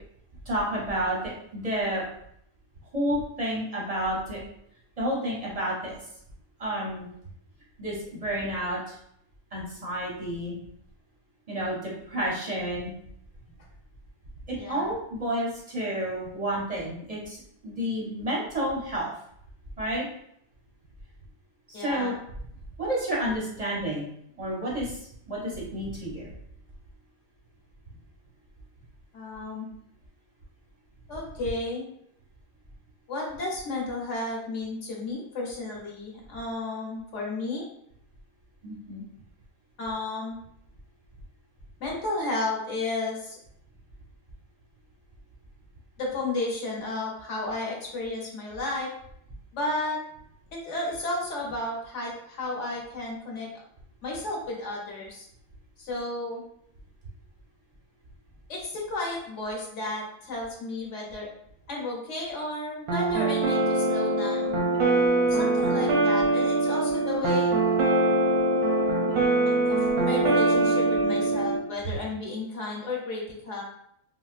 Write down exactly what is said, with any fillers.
talk about the, the whole thing about it, the whole thing about this, um, this burnout, anxiety, you know, depression. It Yeah. all boils to one thing. It's the mental health, right? Yeah. So, what is your understanding, or what is what does it mean to you? Um, okay. What does mental health mean to me personally? Um, for me, Mhm. um, mental health is the foundation of how I experience my life, but it, uh, it's also about how, how I can connect myself with others. So it's the quiet voice that tells me whether I'm okay or whether I need to slow down. Something like that. And it's also the way my relationship with myself, whether I'm being kind or critical.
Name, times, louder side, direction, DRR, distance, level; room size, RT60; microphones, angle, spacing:
voice 1, 0.5-2.0 2.9-4.4 5.0-6.0 6.6-7.1 7.8-8.9 9.5-10.6 11.5-12.9 14.5-19.1 19.8-20.0 21.7-22.1 22.8-24.1 24.4-25.0 25.3-26.3 38.6-39.0, right 1 dB, 40° right, -5 dB, 0.6 m, -30 dB
voice 2, 14.5-14.9 21.7-22.1 29.1-29.7 31.1-31.9 33.1-37.7 39.8-40.4 41.8-43.4 46.0-48.9 49.5-50.0 50.5-53.6 54.0-55.3 55.8-56.4 58.5-61.3 61.7-64.6 65.2-67.6 69.4-73.6, left 2 dB, 60° left, -2 dB, 1.1 m, -33 dB
sound 1, 62.9-71.6, right 2 dB, 85° right, 1.2 m, -23 dB
3.8 x 2.1 x 2.4 m, 0.71 s
omnidirectional pair, 1.6 m